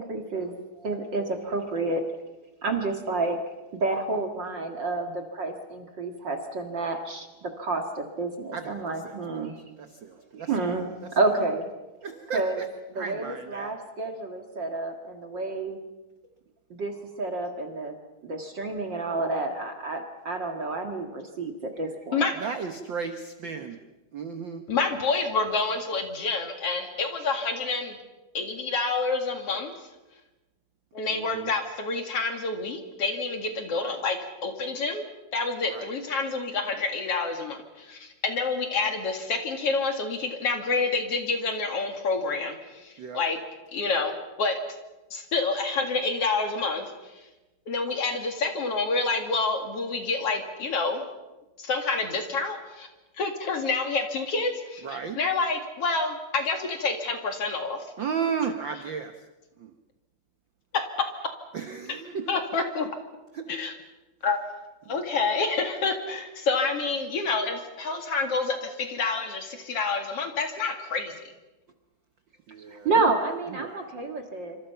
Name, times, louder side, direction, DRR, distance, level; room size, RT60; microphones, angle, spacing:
voice 1, 0.0-2.1 2.6-3.4 3.7-9.6 10.3-11.6 12.3-12.6 12.9-15.8 16.7-17.9 18.2-22.3 72.7-74.6, right 3 dB, 40° right, 4 dB, 2.1 m, -29 dB
voice 2, 9.8-11.0 12.0-12.7 13.0-13.7 22.4-23.8 24.1-24.6 31.1-31.5 33.7-34.0 35.7-35.9 43.0-43.2 54.8-55.2 58.0-59.1 59.6-59.7 61.5-62.4 63.3-63.5 64.9-65.3 72.5-73.1 73.5-73.9, right 6 dB, 60° right, 7 dB, 1.2 m, -34 dB
voice 3, 24.7-28.0 28.3-29.7 30.9-43.4 43.7-44.6 45.1-46.8 47.1-47.2 47.7-51.0 51.6-52.9 53.2-57.8 60.7-60.8 62.3-62.9 63.5-63.7 64.2-64.4 64.9-71.2, left 4 dB, 50° left, 5 dB, 2.9 m, -28 dB
27.0 x 26.0 x 5.8 m, 1.1 s
omnidirectional pair, 3.7 m